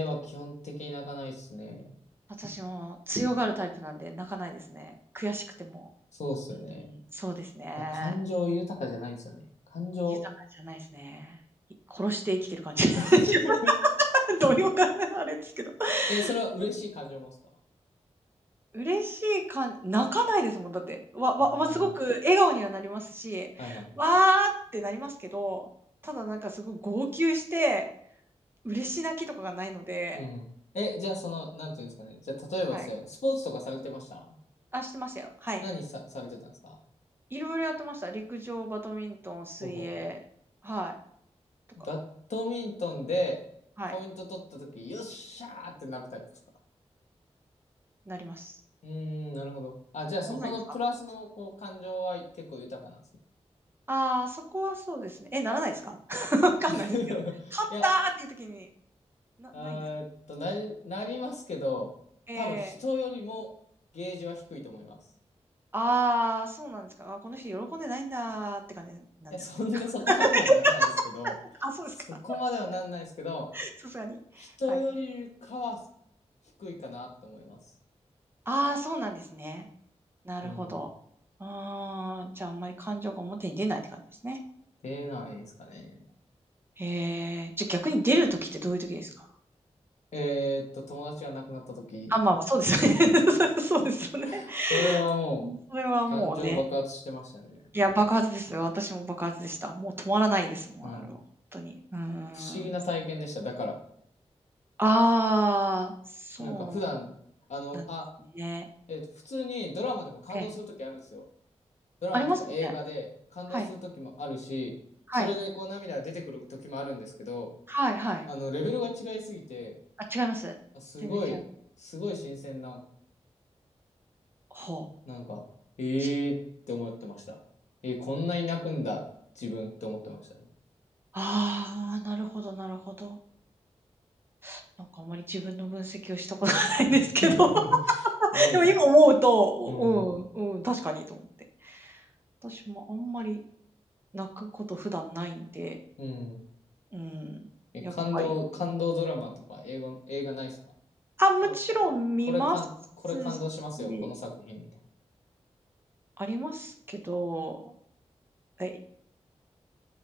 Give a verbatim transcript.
は基本的に泣かないですね。私も強がるタイプなんで泣かないですね。悔しくても。そうっすよね。そうですね。感情豊かじゃないですよね。感情豊かじゃないですね。殺して生きてる感じです。どういう感じあれですけど。え、それは嬉しい感情ですか？嬉しい感泣かないですもん。だってわわわすごく笑顔にはなりますし、はいはい、わーってなりますけど、ただなんかすごい号泣して嬉し泣きとかがないので。うん、え、じゃあそのなんていうんですかね。じゃあ例えばですよ、はい、スポーツとかされてました？あ、してましたよ。はい。何さされてたんですか？いろいろやってました。陸上、バドミントン、水泳、はい。とかバドミントンでポイント取った時、よっしゃーってなるタイプですか？なります。うーん、なるほど。あ、じゃあそこのプラスのこう感情は結構豊かなんですね。ああ、そこはそうですね。え、ならないですか？わかんないですけど。勝ったーっていう時に。な、えっとな、なりますけど、多分人よりもゲージは低いと思います。ああ、そうなんですか。あ、この人喜んでないんだーって感じなんですか。そんなそこまではなんないですけど。あ、そうですか。そこまではなんないですけど、さすがに。人よりかは低いかなと思います。ああ、そうなんですね。なるほど。うん、ああ、じゃああんまり感情が表に出ないって感じですね。出ないですかね。へえ、じゃあ逆に出るときってどういうときですか？えーっと、友達が亡くなったとき。あ、まあまあ、そうですよね。そうですよね。それはもう、それはもう感情ね。爆発してましたね。いや、爆発ですよ。私も爆発でした。もう止まらないですもん。あの、本当に。う不思議ん。な体験でした。だから、ああ、そなんか普段、あうの、なんであ、すね。えーと、普通にドラマでも感動え、するときあるんですよ。ドラありマまとすか映画ね。で感動はい。するときもあるし、そはれい。でこう涙が出てくるときもあるんですけど、はいはい。あの、レベルが違いすぎて、あ、違います。す全然ご違いい、すごい新鮮な、ほなんか、えーって思ってました。えー、こんなに泣くんだ、自分って思ってましたね。ああ、なるほどなるほど。なんかあまり自分の分析をしたことないんですけど。ないでもです今か？思ううと、ん。うん、うん、確かにと思って。私もあんまり泣くこと普段ないんで、うん。うん、え、やっ感ぱり。動、感動ドラマとか映画、映画ないですか？あ、もちろん見これまかん、これ感動すしますよ、このし、作品みたいありますけど、え、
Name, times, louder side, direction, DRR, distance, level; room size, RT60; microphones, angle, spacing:
voice 1, 0.0-1.8 6.2-6.9 7.8-9.4 9.7-10.2 13.0-13.3 13.6-13.7 16.1-17.3 21.6-21.9 23.6-23.9 30.1-30.5 30.7-34.3 35.6-36.7 39.6-39.9 41.8-42.0 42.3-43.4 43.9-46.2 48.8-52.2 52.5-53.0 56.7-57.8 59.5-61.9 62.3-63.5 63.9-65.0 69.3-70.9 71.1-71.3 72.2-73.5 74.4-75.8 76.6-77.6 80.4-80.8 84.8-85.9 90.1-92.1 94.2-95.4 96.1-97.6 100.8-101.1 102.3-103.8 106.4-107.1 107.5-108.0 108.9-111.2 112.0-113.1 113.3-114.7 115.2-117.5 118.3-119.8 120.7-121.4 121.8-122.8 125.1-125.4 125.8-126.4 126.7-127.4 127.8-129.0 129.3-130.5 137.2-137.5 138.3-138.6 139.7-140.0 146.0-146.4 147.7-150.6 151.4-151.5 152.3-152.7 153.0-154.7, left 2 dB, 85° left, 1 dB, 1.4 m, -34 dB
voice 2, 2.4-5.8 7.1-8.1 10.6-11.4 11.9-13.4 14.1-16.3 18.7-25.7 26.0-27.8 28.6-30.2 32.7-32.9 34.7-35.6 37.3-40.2 40.6-40.9 43.8-43.9 48.1-48.5 50.3-50.5 53.9-57.0 57.5-58.7 59.4-59.8 62.3-62.7 65.7-69.3 70.1-70.5 71.6-71.9 73.5-74.8 78.5-79.7 80.2-80.9 81.4-83.8 84.2-84.4 86.8-89.2 92.1-95.0 95.4-96.6 97.7-101.2 101.5-102.7 104.8-106.8 107.7-107.9 108.3-108.6 110.3-110.5 112.1-112.7 113.5-113.7 115.1-115.3 117.7-118.3 120.1-120.5 121.0-121.4 124.5-124.8 131.1-133.2 134.4-134.6 134.9-137.5 138.2-141.2 141.6-142.0 142.4-143.4 144.1-145.8 146.9-147.4 147.7-148.3 151.2-152.6 153.1-153.3 153.8-154.1 156.2-157.6 158.6-158.8, right 1 dB, 20° right, 3 dB, 1.2 m, -28 dB
7.3 x 4.0 x 3.4 m, 0.66 s
cardioid pair, 60°, 12 cm